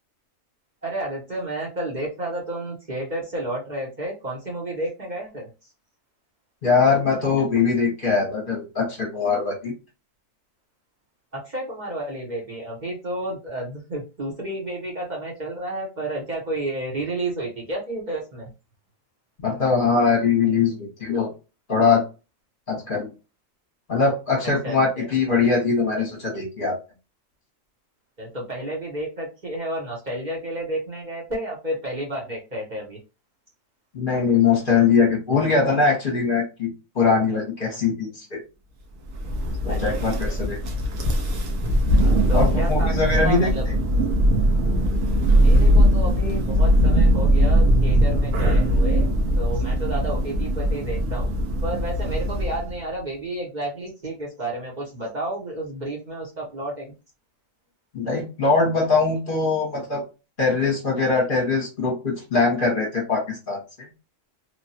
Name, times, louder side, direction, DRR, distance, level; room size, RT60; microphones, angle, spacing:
voice 1, 0.8-5.5 11.3-18.5 24.6-25.0 28.2-33.0 39.7-40.1 42.0-43.7 45.4-51.3 51.6-56.9, right 1 dB, 40° right, -3 dB, 0.9 m, -31 dB
voice 2, 6.6-9.7 19.4-21.3 21.7-22.0 22.7-23.1 23.9-26.8 33.9-38.4 39.6-40.6 42.3-43.5 57.9-60.0 60.4-63.9, left 4 dB, 45° left, -1 dB, 1.0 m, -22 dB
Thunder, 39.1-52.7, equal, 85° right, 1.2 m, -20 dB
3.0 x 2.2 x 2.7 m, 0.29 s
omnidirectional pair, 1.4 m